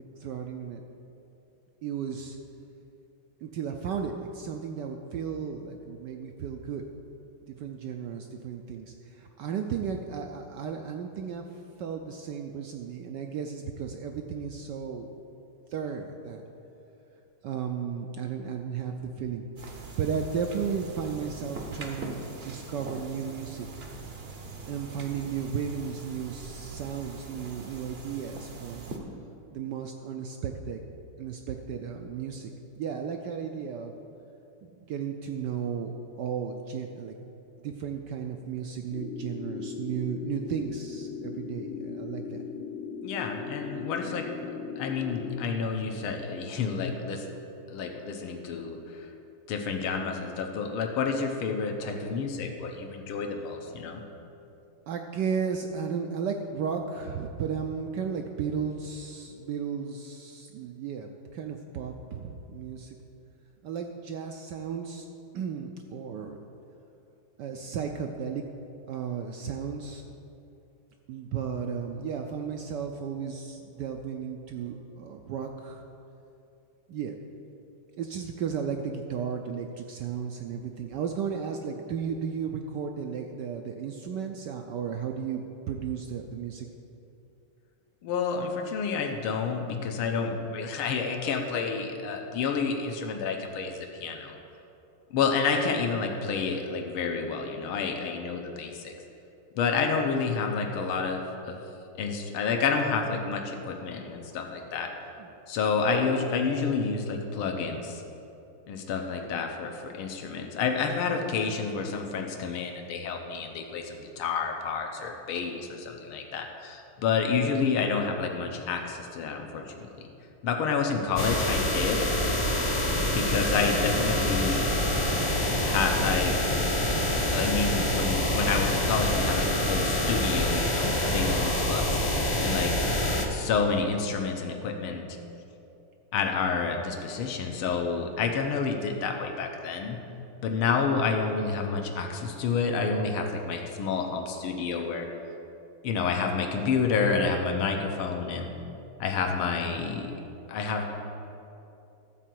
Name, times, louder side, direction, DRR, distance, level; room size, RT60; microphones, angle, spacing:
voice 1, 0.2-0.8 1.8-2.4 3.4-6.8 7.6-11.5 11.8-15.1 15.7-16.4 17.4-23.7 24.7-28.9 29.5-30.8 31.2-32.5 32.8-33.9 34.6-37.1 37.6-42.4 54.9-63.0 63.6-65.1 65.3-66.4 67.4-68.4 68.9-70.0 71.1-75.8 76.9-77.1 78.0-85.4 85.7-86.7 105.2-105.3, right 7 dB, 75° right, 4 dB, 1.0 m, -34 dB
sound 1, 19.6-29.0, right 3 dB, 50° right, 0.7 m, -42 dB
sound 2, 38.9-45.4, left 6 dB, 50° left, 0.9 m, -38 dB
voice 2, 43.0-44.5 44.8-47.3 47.7-49.1 49.5-54.0 88.0-94.3 95.1-98.9 99.5-101.6 101.9-104.9 105.5-108.0 108.7-120.1 120.4-122.0 122.9-124.7 125.6-126.4 127.3-132.0 132.4-132.9 133.3-135.0 136.1-140.0 140.4-145.1 145.8-148.5 149.0-150.1 150.5-150.9, left 5 dB, 80° left, 3 dB, 1.8 m, -29 dB
sound 3, 121.2-133.3, left 1 dB, 30° left, 0.6 m, -26 dB
13.0 x 4.6 x 7.6 m, 2.8 s
omnidirectional pair, 2.4 m